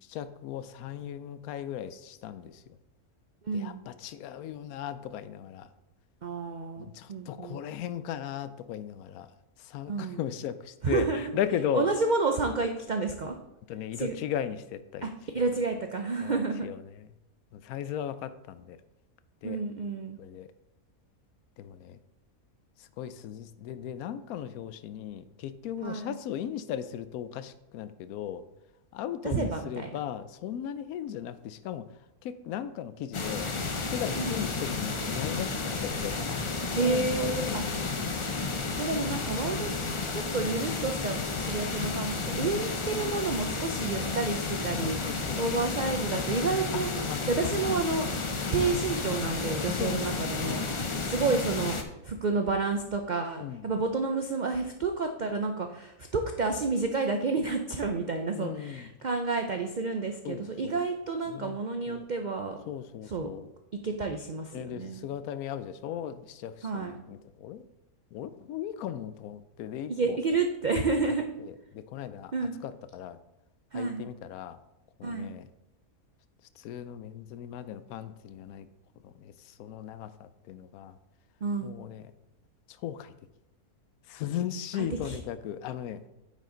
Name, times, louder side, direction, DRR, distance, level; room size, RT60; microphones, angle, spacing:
voice 1, 0.0-2.6 3.5-5.7 6.8-9.3 9.6-11.9 13.7-15.1 16.2-17.1 17.5-18.8 19.4-19.6 20.2-20.5 21.6-22.0 22.8-28.4 28.9-31.8 32.2-33.5 33.9-36.4 36.8-37.9 42.2-42.3 44.8-45.8 47.1-48.0 49.7-50.2 50.4-50.8 53.4-53.7 58.3-58.9 60.2-60.8 61.3-61.6 61.9-62.0 62.7-63.5 64.5-67.7 68.1-70.2 71.4-72.3 72.6-73.2 73.7-74.6 75.0-75.5 76.6-78.7 79.0-81.0 81.6-82.1 82.7-83.1 84.1-86.0, left 10 dB, 75° left, 13 dB, 1.0 m, -37 dB
voice 2, 3.4-3.8 6.2-7.6 9.9-10.2 10.8-11.3 11.7-13.4 14.0-14.1 15.0-15.1 15.3-16.7 19.4-20.2 25.8-26.2 29.2-29.9 34.1-34.4 36.8-37.6 38.8-39.7 40.1-45.0 45.4-46.9 47.3-48.1 48.5-51.8 52.0-62.6 63.1-63.3 63.8-65.1 66.6-67.0 69.9-71.3 72.3-72.6 73.7-74.1 75.0-75.3 81.4-81.8 84.7-85.2, right 4 dB, 85° right, 5 dB, 0.4 m, -30 dB
sound 1, 33.1-51.8, left 4 dB, 50° left, 0.3 m, -32 dB
9.2 x 5.2 x 3.8 m, 0.93 s
omnidirectional pair, 1.6 m